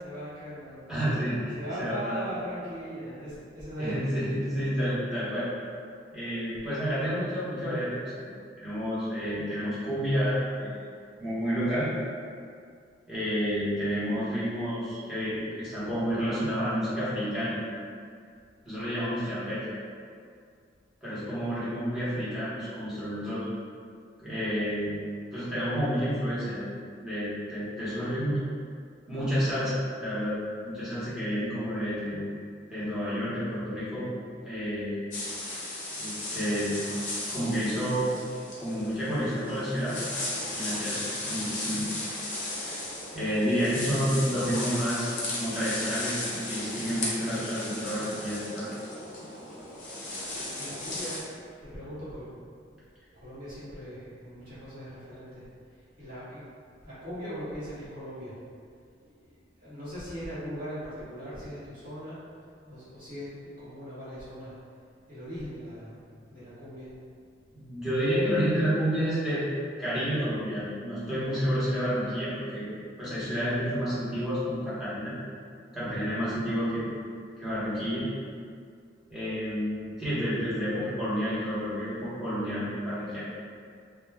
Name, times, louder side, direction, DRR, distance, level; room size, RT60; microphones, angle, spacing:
voice 1, 0.0-0.9 1.5-4.1 50.2-52.4 53.1-55.5 56.0-56.4 56.8-58.4 59.3-62.2 62.6-64.5 65.1-66.9, equal, 50° right, -13 dB, 1.1 m, -39 dB
voice 2, 0.9-2.2 3.8-5.5 6.1-8.3 8.6-10.7 11.2-11.9 13.1-17.6 18.6-19.7 21.0-23.4 24.2-24.9 25.3-26.6 27.0-28.4 29.1-30.4 30.6-32.2 32.7-34.1 34.4-35.0 36.0-36.8 37.3-38.1 38.6-40.0 40.5-41.8 43.1-45.1 45.4-48.7 67.5-69.4 69.8-72.7 73.0-75.1 75.7-76.9 77.4-78.1 79.1-83.2, equal, 5° right, -13 dB, 0.9 m, -30 dB
sound 1, 35.1-51.2, left 2 dB, 40° left, 0.6 m, -36 dB
2.3 x 2.2 x 3.2 m, 2.2 s
head